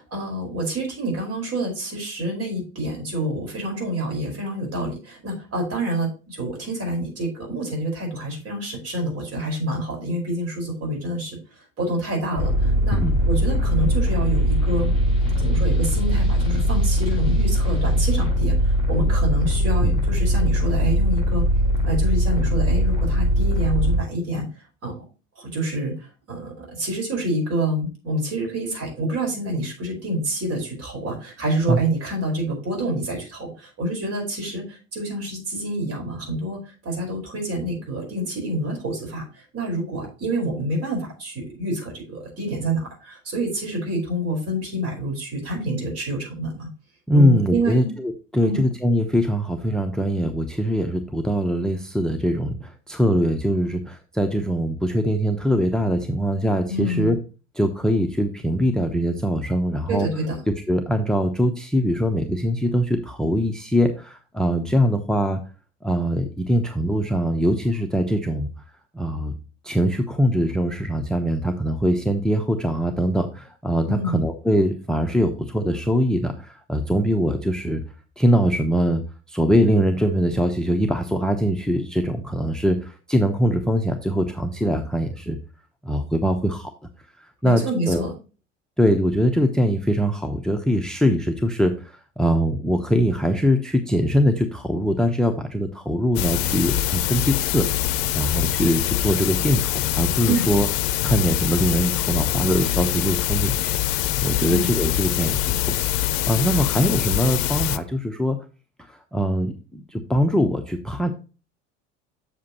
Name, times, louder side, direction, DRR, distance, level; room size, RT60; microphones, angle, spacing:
voice 1, 0.0-11.4 11.8-13.0 13.3-14.9 15.4-21.4 21.8-24.4 24.8-24.9 25.4-46.7 47.1-47.9 48.4-48.6 56.7-57.1 59.9-60.4 73.8-74.2 87.4-88.1 100.2-100.5 104.4-104.7, right 1 dB, 40° right, 1 dB, 5.0 m, -27 dB
sound 1, 12.4-24.0, equal, 15° right, 5.1 m, -20 dB
voice 2, 47.1-57.2 57.6-60.1 60.7-65.4 65.8-68.5 68.9-69.3 69.6-77.8 78.2-79.0 79.3-85.4 85.8-86.7 87.2-88.1 88.8-97.7 98.1-100.7 101.0-108.4 108.9-111.1, equal, ahead, 6 dB, 0.8 m, -22 dB
sound 2, 96.2-107.8, left 13 dB, 55° left, 0.6 m, -24 dB
8.0 x 7.4 x 2.9 m, 0.33 s
figure-of-eight pair, 70°, 37 cm